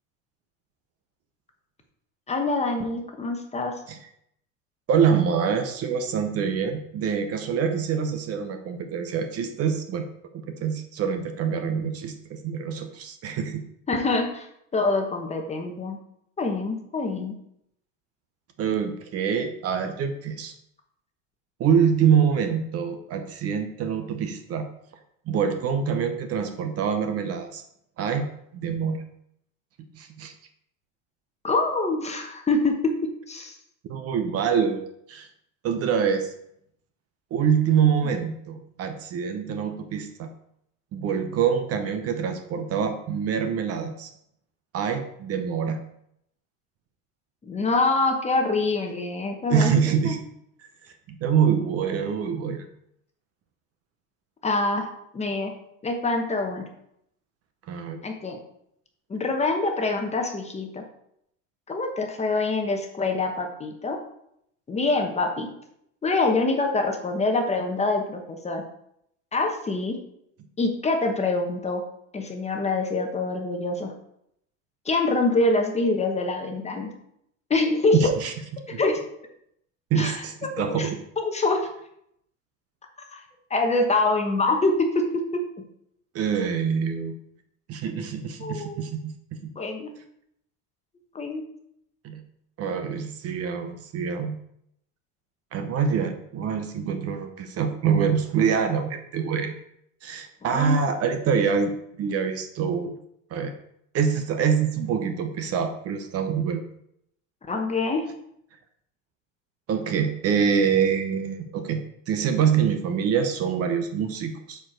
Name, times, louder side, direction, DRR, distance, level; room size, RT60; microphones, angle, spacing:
voice 1, 2.3-3.8 13.9-14.5 14.7-16.0 16.4-17.3 31.4-32.9 33.3-33.6 47.5-49.7 50.0-50.1 54.4-54.9 55.1-55.5 55.8-56.7 58.0-58.4 59.1-60.8 61.7-64.0 64.7-65.5 66.0-68.6 69.3-70.0 70.6-71.8 72.1-73.9 74.8-76.9 77.5-78.1 78.8-79.0 80.0-80.9 81.2-81.6 83.1-83.2 83.5-84.7 88.4-88.8 89.6-89.9 91.1-91.4 100.4-100.8 107.5-108.1, left 3 dB, 15° left, 3 dB, 1.0 m, -25 dB
voice 2, 4.9-10.1 10.6-13.7 18.6-20.5 21.6-24.7 25.3-27.6 28.0-28.3 28.5-29.0 30.0-30.3 33.9-35.3 35.6-36.3 37.3-40.3 40.9-44.1 44.7-45.8 49.5-50.2 50.8-52.6 57.7-58.0 78.0-78.3 78.7-78.8 79.9-81.0 86.1-87.1 87.7-89.1 89.4-89.5 92.0-92.2 92.6-94.4 95.5-99.5 100.0-102.9 103.3-103.5 103.9-106.6 109.7-114.6, right 7 dB, 40° right, 7 dB, 0.8 m, -25 dB
7.1 x 4.6 x 4.5 m, 0.74 s
supercardioid pair, 120°, 38 cm